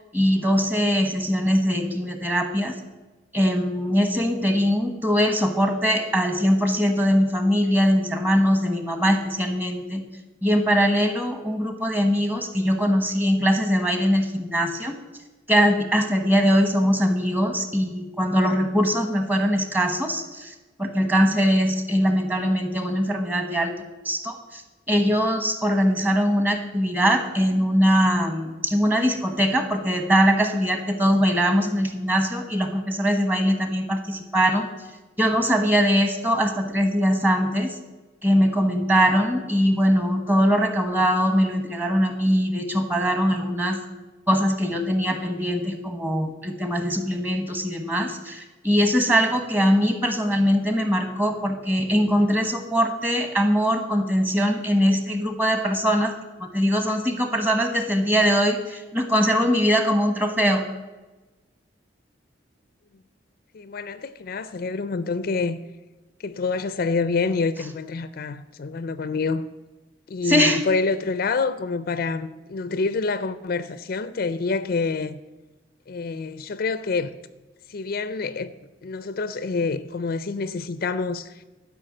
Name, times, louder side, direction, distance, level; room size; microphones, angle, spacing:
voice 1, 0.1-2.7 3.3-10.0 10.4-15.0 15.5-20.5 20.8-23.7 24.0-34.7 35.2-37.8 38.2-43.8 44.3-56.1 56.4-60.7 70.3-70.6, equal, 10° right, 1.1 m, -22 dB
voice 2, 63.5-65.6 66.2-69.4 70.1-75.2 75.9-77.2 77.7-78.5 78.8-81.4, left 4 dB, 50° left, 0.4 m, -27 dB
12.0 x 5.4 x 7.6 m
head